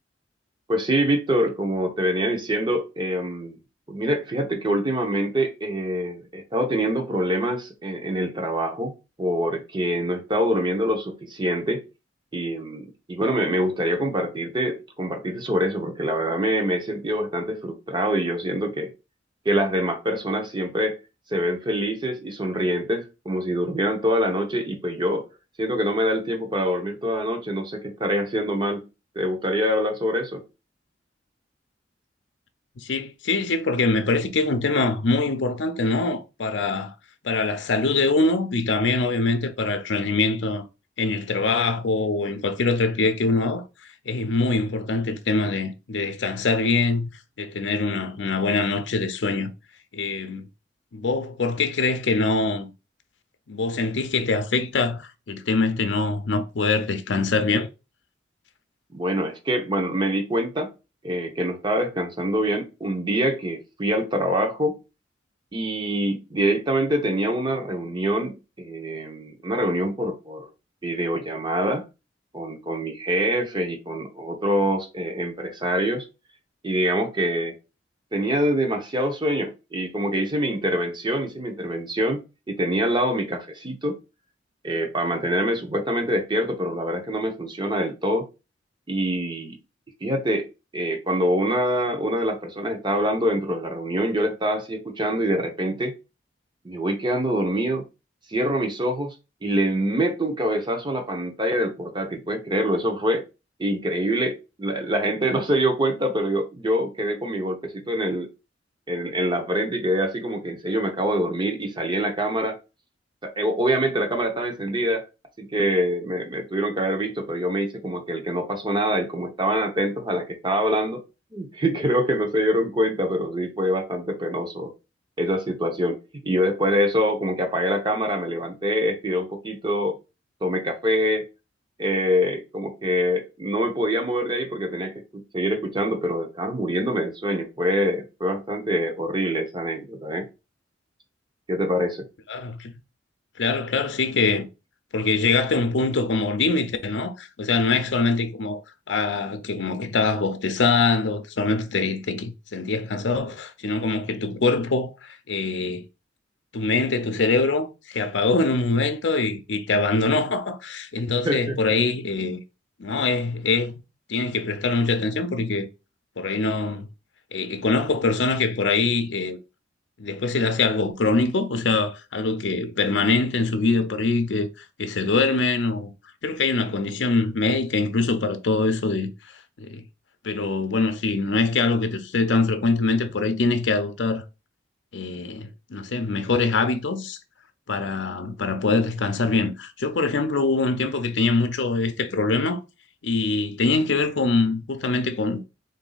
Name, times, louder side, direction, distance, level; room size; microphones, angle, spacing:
voice 1, 0.7-3.6 3.9-11.8 12.3-18.9 19.4-21.0 21.3-25.3 25.6-28.9 29.1-30.4 58.9-60.7 61.0-64.8 65.5-70.5 70.8-71.8 72.3-76.1 76.6-77.5 78.1-83.9 84.6-88.3 88.9-89.6 90.0-90.5 90.7-96.0 96.6-97.8 98.3-99.1 99.4-103.2 103.6-108.3 108.9-112.6 113.2-115.1 115.4-121.0 121.3-124.7 125.2-130.0 130.4-131.3 131.8-140.3 141.5-142.1 161.2-161.6, equal, 25° right, 0.8 m, -25 dB
voice 2, 32.8-36.9 37.2-40.6 41.0-43.6 44.1-47.1 47.4-49.5 49.9-50.5 50.9-52.7 53.5-57.7 142.3-142.7 143.4-144.5 144.9-148.6 148.9-155.8 156.5-162.4 162.8-163.8 164.1-165.7 166.2-166.9 167.3-169.4 170.0-175.9 176.2-179.8 180.2-184.2 184.9-187.2 187.7-192.6 193.0-195.4, left 3 dB, 75° left, 0.6 m, -23 dB
3.9 x 2.7 x 3.9 m
head